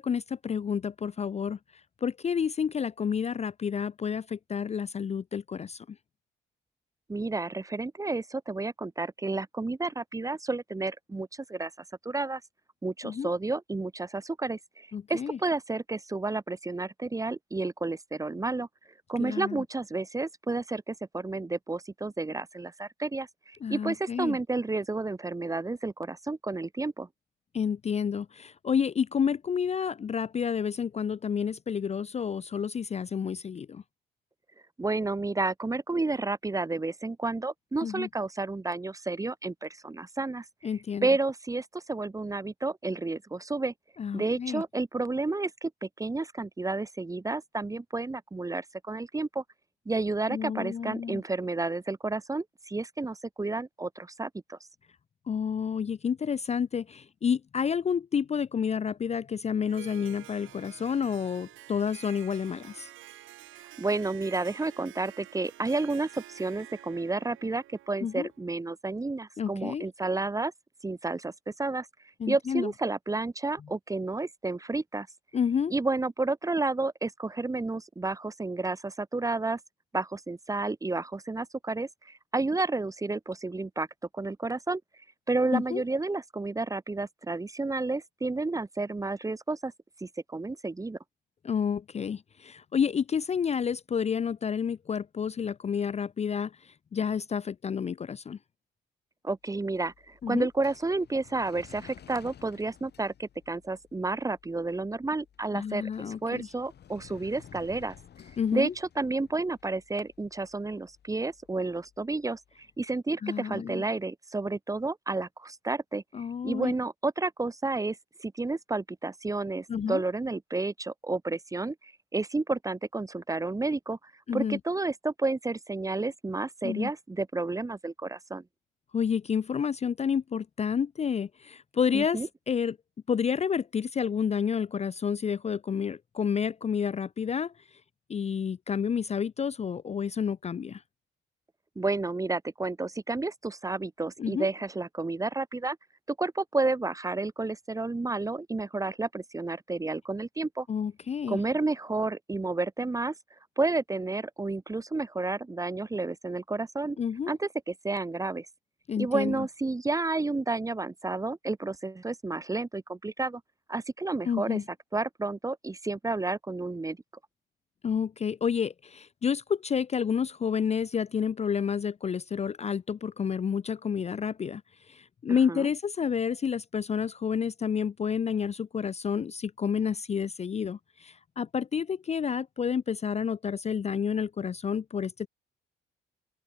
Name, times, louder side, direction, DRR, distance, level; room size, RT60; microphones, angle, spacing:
voice 1, 0.0-1.6 2.0-5.9 13.0-13.3 14.9-15.4 19.2-19.6 23.6-24.4 27.5-33.8 37.8-38.1 40.6-41.1 44.0-44.6 50.3-51.2 55.3-62.9 68.0-68.3 69.4-69.8 72.2-72.7 75.3-75.7 85.5-85.8 91.4-98.4 100.2-100.5 105.5-106.5 108.4-108.7 113.2-113.8 116.1-116.7 119.7-120.0 124.3-124.6 126.6-126.9 128.9-132.8 133.1-137.5 138.1-140.8 144.2-144.5 150.7-151.4 157.0-157.3 158.9-159.5 164.3-164.6 167.8-174.6 174.9-185.3, left 7 dB, 35° left, 0.5 m, -30 dB
voice 2, 7.1-11.7 12.0-12.4 12.8-18.7 19.1-27.1 34.8-40.4 41.0-43.7 44.1-49.4 49.9-54.6 63.8-70.5 70.8-71.3 71.6-71.9 72.3-75.1 75.7-79.6 79.9-83.9 84.1-84.8 85.3-89.7 90.0-91.0 99.2-108.0 108.5-112.4 112.8-116.0 116.4-124.0 124.3-128.4 131.9-132.3 141.8-145.8 146.1-150.7 151.3-153.1 153.6-157.0 157.3-158.5 159.0-163.4 163.7-164.6 164.9-167.0 175.3-175.7, right 3 dB, 15° right, 0.9 m, -31 dB
Harp, 59.7-68.4, right 15 dB, 80° right, 1.3 m, -50 dB
sound 1, 99.5-112.6, left 9 dB, 55° left, 1.9 m, -55 dB
open air
cardioid pair, 90°, 20 cm